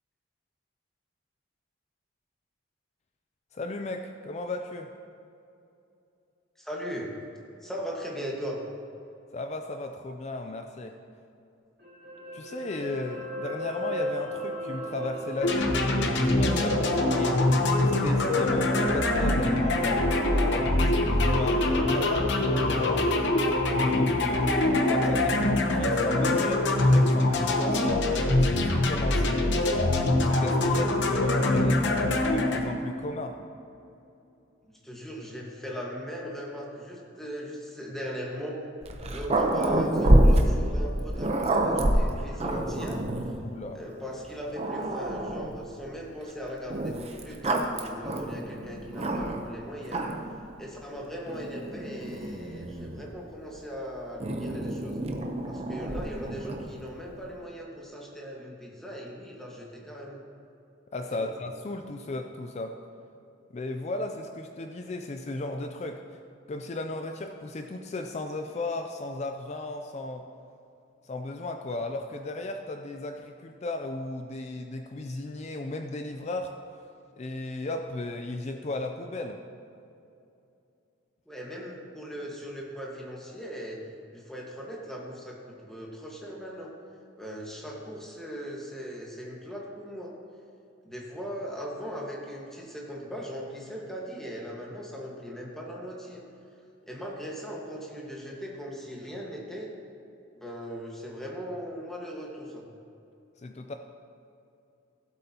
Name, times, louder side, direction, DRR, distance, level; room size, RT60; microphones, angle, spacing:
voice 1, 3.5-4.9 9.3-11.0 12.3-17.4 17.9-23.1 23.8-28.0 28.4-29.7 30.2-33.4 43.4-43.8 60.9-62.7 63.5-66.0 66.5-70.3 71.0-76.5 77.2-79.4 103.4-103.7, left 2 dB, 35° left, 5 dB, 0.4 m, -35 dB
voice 2, 6.6-7.1 7.6-8.6 34.6-38.6 39.1-43.0 43.7-50.0 50.6-55.0 55.5-60.2 61.1-61.4 81.3-83.8 84.1-86.7 87.2-90.1 90.8-96.2 96.9-99.7 100.4-102.6, equal, ahead, -3 dB, 1.5 m, -39 dB
sound 1, 11.8-24.1 24.5-24.6, equal, 50° right, 2.3 m, -37 dB
sound 2, 15.4-32.6, left 2 dB, 60° left, 0.9 m, -24 dB
Growling, 38.8-43.4 44.1-44.2 44.5-45.6 46.7-49.5 49.9-50.4 51.3-53.1 54.2-56.7, right 1 dB, 30° right, 0.7 m, -27 dB
16.0 x 7.9 x 2.9 m, 2.7 s
head